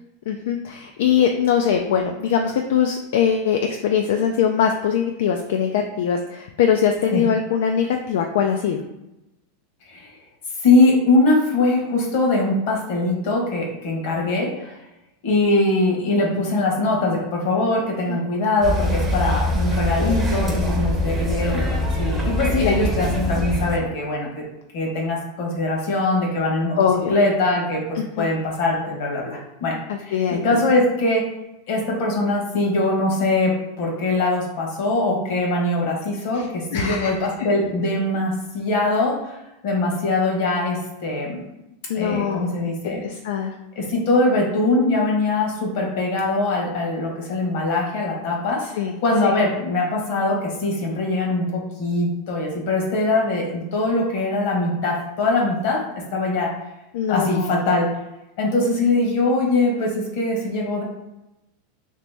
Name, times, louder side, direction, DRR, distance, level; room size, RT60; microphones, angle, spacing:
voice 1, 0.3-8.8 18.1-18.2 22.6-22.8 26.8-27.2 28.0-28.3 29.9-30.4 36.3-36.5 36.7-37.1 41.9-42.6 43.0-43.6 48.8-49.0 49.2-49.3 56.9-57.6, left 8 dB, 75° left, 4 dB, 0.3 m, -22 dB
voice 2, 10.6-14.8 15.2-24.4 24.7-26.8 27.1-31.2 31.7-39.4 39.6-41.4 41.9-43.0 43.7-48.6 49.0-55.8 56.1-56.5 57.1-57.9 58.4-60.8, left 2 dB, 55° left, -1 dB, 1.1 m, -22 dB
sound 1, 18.6-23.8, left 1 dB, 15° right, 0.7 m, -23 dB
3.0 x 2.8 x 3.4 m, 0.93 s
supercardioid pair, 145°, 0 cm